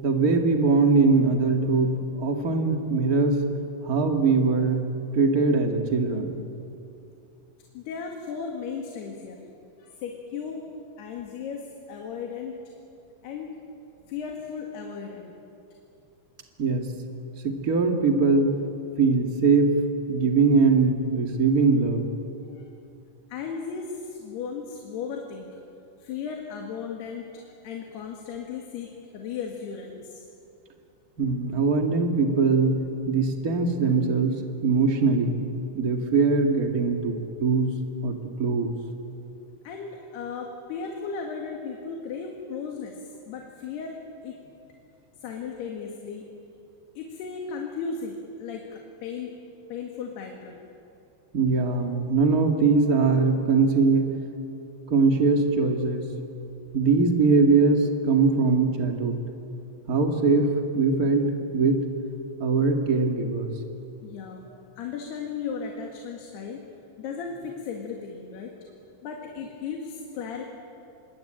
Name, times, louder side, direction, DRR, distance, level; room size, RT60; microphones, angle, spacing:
voice 1, 0.0-3.4 3.8-4.9 5.2-6.3 16.6-16.9 17.4-18.5 19.0-19.8 20.1-22.1 31.2-35.5 35.7-37.8 38.0-38.7 51.3-54.1 54.9-56.1 56.7-59.2 59.9-61.8 62.4-63.5, right 4 dB, 30° right, 3 dB, 1.8 m, -22 dB
voice 2, 7.7-9.5 9.8-10.6 11.0-12.6 13.2-13.7 14.1-15.4 22.5-22.6 23.3-25.6 26.0-30.3 39.6-44.4 45.2-46.3 47.0-49.4 49.7-50.6 64.0-64.4 64.8-66.7 67.0-68.6 69.0-70.4, left 6 dB, 90° left, 1 dB, 4.0 m, -36 dB
26.0 x 23.0 x 8.9 m, 2.7 s
omnidirectional pair, 4.5 m